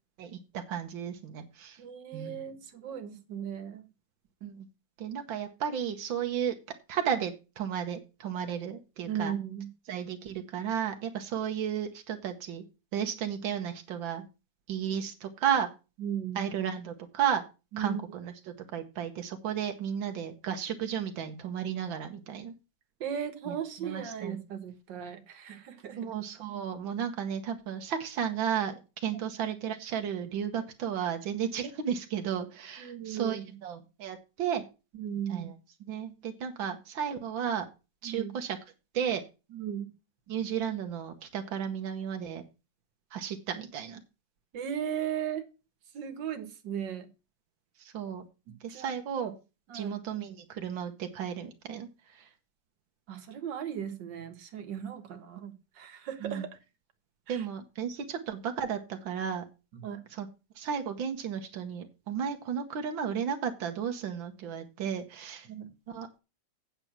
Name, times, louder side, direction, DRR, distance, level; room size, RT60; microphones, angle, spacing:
voice 1, 0.2-1.8 2.1-2.4 4.4-4.7 5.0-6.5 6.9-9.3 9.9-12.6 12.9-14.3 14.7-15.7 16.4-17.4 17.8-22.5 23.5-23.6 23.8-24.4 26.0-28.7 29.0-34.6 35.3-35.5 35.9-37.7 38.0-38.6 38.9-39.2 40.3-42.4 43.1-44.0 47.8-48.3 48.6-49.4 49.7-52.2 56.2-56.5 57.3-59.4 60.2-60.3 60.6-65.5 65.9-66.1, right 8 dB, 90° right, 6 dB, 1.9 m, -33 dB
voice 2, 1.8-3.8 9.1-9.7 16.0-16.5 17.7-18.0 23.0-26.1 32.8-33.6 34.9-35.5 38.0-38.4 39.5-39.9 44.5-45.4 45.9-47.1 48.5-48.9 49.7-50.0 53.1-56.5 57.3-57.5 59.7-60.0 65.5-65.7, right 9 dB, 70° right, 8 dB, 2.0 m, -37 dB
9.0 x 6.9 x 6.0 m, 0.30 s
omnidirectional pair, 2.0 m